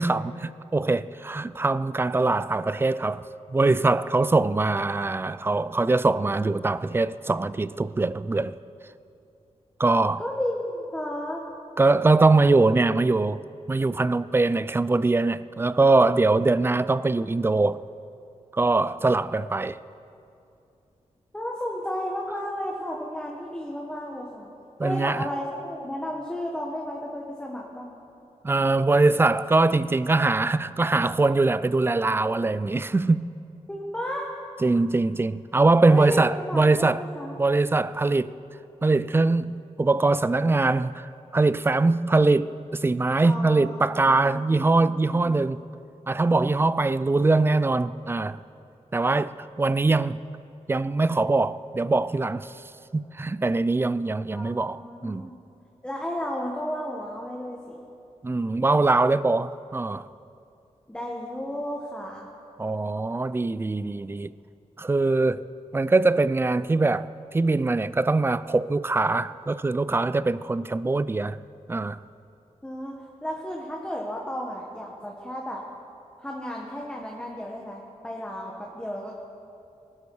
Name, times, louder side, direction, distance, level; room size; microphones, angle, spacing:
voice 1, 0.0-8.6 9.8-10.2 11.8-13.4 13.7-17.8 18.5-19.8 24.8-25.3 28.4-33.3 34.6-37.1 37.4-38.3 38.8-45.6 46.1-48.4 48.9-50.2 50.7-52.5 52.9-55.3 58.2-60.1 62.6-64.3 64.8-65.4 65.7-71.4 71.7-72.0, right 3 dB, 20° right, 0.3 m, -22 dB
voice 2, 10.2-11.4 21.3-24.5 24.8-28.0 33.7-34.3 35.9-37.4 43.2-44.7 44.9-45.5 54.3-55.4 55.8-57.8 60.9-62.3 72.6-75.6 76.2-79.1, equal, 10° left, 1.4 m, -33 dB
19.5 x 12.0 x 4.8 m
wide cardioid pair, 115°, 12 cm